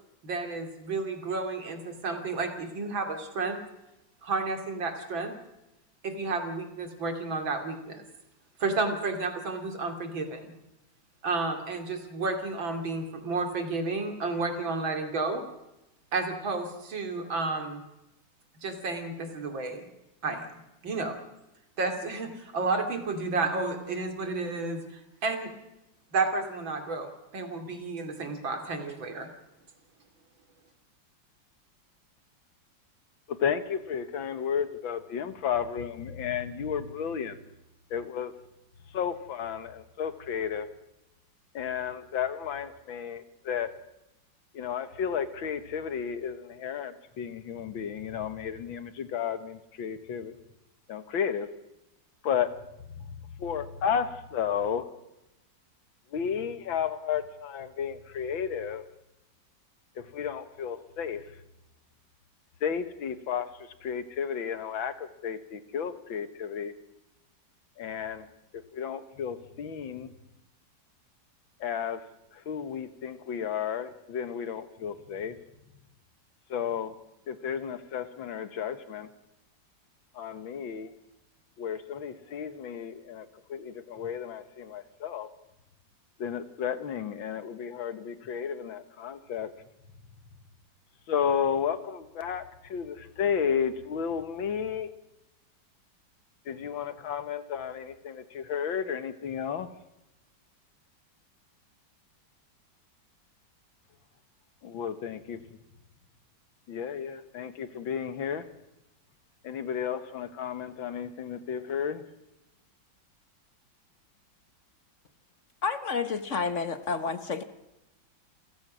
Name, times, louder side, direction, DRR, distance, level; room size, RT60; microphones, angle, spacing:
voice 1, 0.2-3.6 4.2-5.4 6.0-8.0 8.6-10.5 11.2-15.4 16.1-17.8 18.6-19.9 20.2-20.5 20.8-21.2 21.8-25.5 26.1-29.3, right 3 dB, 85° right, 6 dB, 3.4 m, -31 dB
voice 2, 33.3-37.4 37.9-38.3 38.9-40.7 41.5-43.7 44.5-50.3 50.9-51.5 52.2-52.5 52.8-54.9 56.1-58.8 60.0-61.3 62.6-66.8 67.8-68.3 68.5-70.1 71.6-72.0 72.3-75.4 76.5-76.9 77.3-79.1 80.1-80.9 81.6-85.3 86.2-89.5 91.1-94.9 96.5-99.7 104.6-105.4 106.7-108.5 109.4-112.0, left 7 dB, 85° left, 11 dB, 2.1 m, -33 dB
voice 3, 115.6-117.4, left 5 dB, 45° left, 10 dB, 1.3 m, -30 dB
29.0 x 15.0 x 6.3 m, 0.94 s
omnidirectional pair, 2.1 m